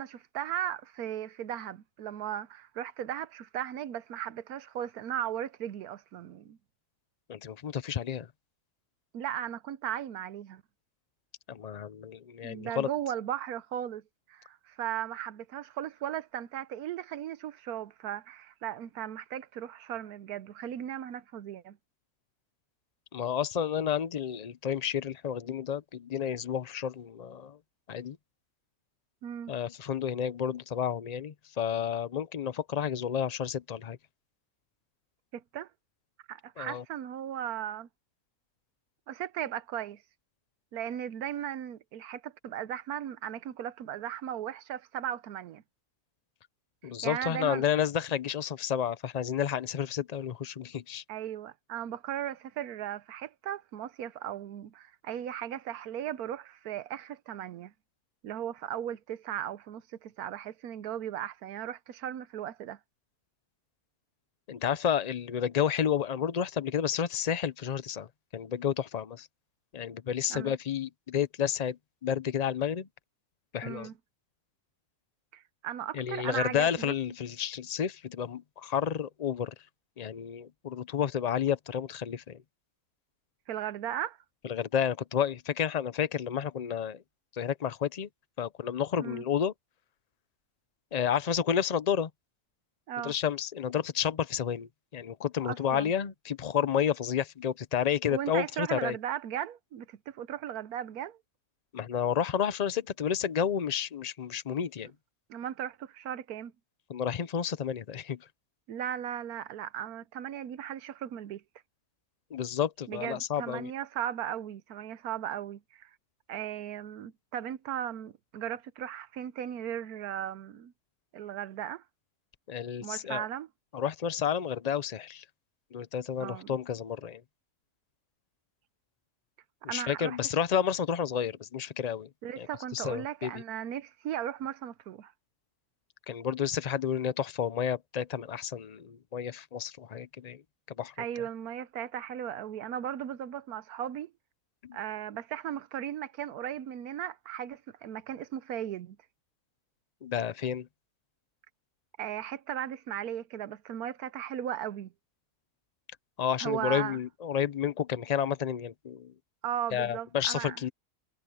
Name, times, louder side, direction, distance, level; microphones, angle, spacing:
voice 1, 0.0-6.6 9.1-10.6 12.4-14.0 14.3-21.8 29.2-29.5 35.3-35.7 36.3-37.9 39.1-40.0 40.7-45.6 46.8-47.7 51.1-57.7 58.2-62.8 70.3-70.5 73.6-74.0 75.3-76.9 83.5-84.2 89.0-89.2 92.9-93.1 95.4-95.9 98.1-101.2 105.3-106.5 108.7-111.4 112.9-115.9 116.3-120.7 121.1-121.8 122.8-123.5 126.2-126.5 129.6-130.2 132.2-135.1 141.0-144.1 144.7-149.0 152.0-154.9 156.4-157.0 159.4-160.6, right 10 dB, 75° right, 1.2 m, -37 dB
voice 2, 7.3-8.3 11.5-12.9 23.1-27.6 27.9-28.2 29.5-34.0 36.6-36.8 46.8-51.0 64.5-68.1 68.3-69.3 69.7-72.9 73.5-73.9 75.9-79.5 80.0-82.4 84.4-87.0 87.4-88.1 88.4-89.5 90.9-92.1 93.0-99.0 101.7-104.9 106.9-108.2 112.3-113.7 122.5-123.2 123.7-125.2 125.7-127.2 129.7-132.1 132.4-132.5 132.7-133.4 136.1-140.4 140.8-140.9 144.6-144.8 150.0-150.7 156.2-159.1 159.7-160.7, left 8 dB, 70° left, 0.3 m, -31 dB
omnidirectional pair, 1.6 m